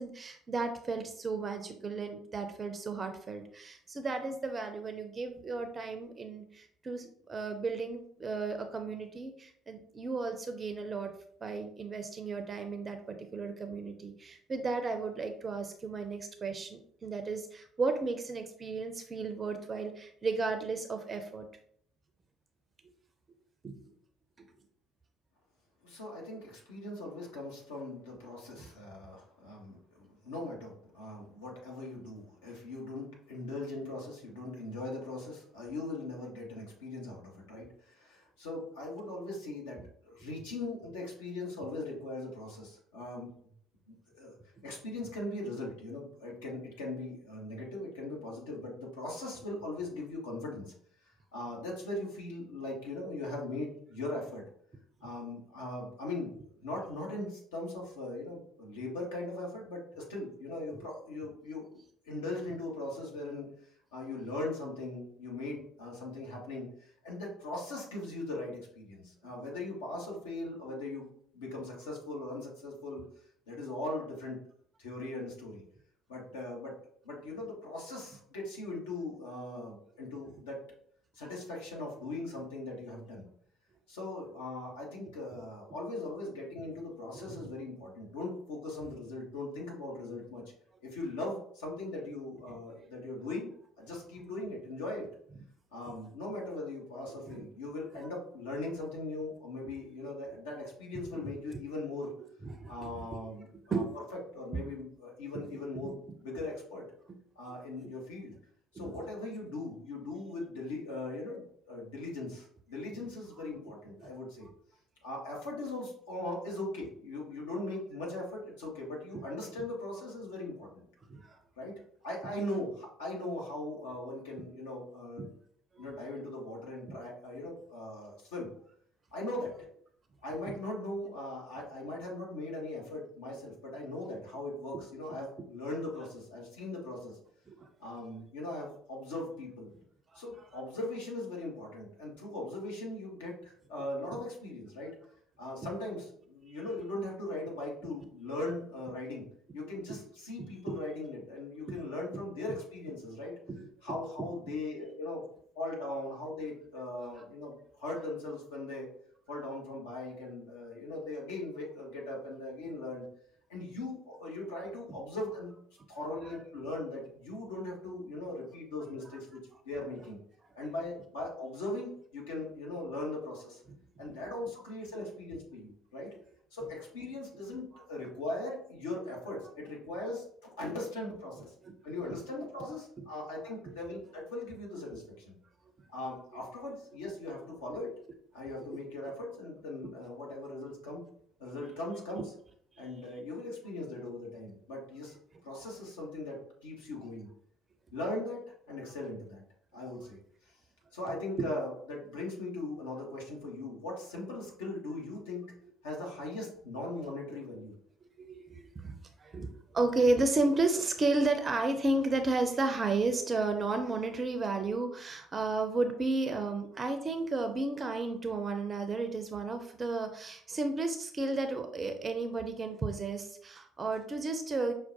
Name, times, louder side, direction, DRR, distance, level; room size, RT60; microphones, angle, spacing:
voice 1, 0.0-11.1 11.4-21.5 23.6-23.8 60.7-60.8 87.1-87.5 92.5-92.6 97.1-97.4 102.4-103.2 103.7-103.9 105.8-106.0 107.8-107.9 108.8-109.0 114.0-114.1 121.1-121.4 125.2-125.3 125.8-125.9 130.5-130.6 134.7-134.8 137.5-137.7 140.1-140.2 150.4-150.7 151.7-151.8 153.5-153.7 181.6-181.7 182.1-182.2 183.0-183.1 183.7-183.8 199.9-200.1 201.4-201.5 208.2-224.7, right 3 dB, 30° right, 6 dB, 0.4 m, -33 dB
voice 2, 25.8-43.3 43.9-44.3 44.6-50.7 51.3-54.4 55.0-56.3 56.6-61.6 62.0-63.5 63.9-73.0 73.5-74.4 74.8-75.6 76.1-76.7 77.0-80.6 81.1-83.2 83.9-90.4 90.8-93.5 93.8-95.1 95.7-102.1 102.7-104.0 104.3-106.8 107.4-108.3 108.7-114.5 115.0-120.8 121.6-121.7 122.0-125.3 125.8-128.5 129.1-129.6 130.2-137.2 137.8-139.7 140.1-144.9 145.4-149.3 149.5-153.3 153.8-155.2 155.5-158.9 159.3-163.1 163.5-165.5 165.9-169.4 169.6-170.2 170.6-173.6 174.0-176.1 176.5-181.5 181.8-185.3 185.9-187.9 188.3-191.0 191.4-192.2 192.8-195.2 195.4-197.3 197.9-199.4 199.7-200.2 200.9-205.4 205.8-207.7, left 2 dB, 70° left, -2 dB, 1.0 m, -40 dB
5.5 x 2.1 x 2.7 m, 0.63 s
figure-of-eight pair, 55°, 0 cm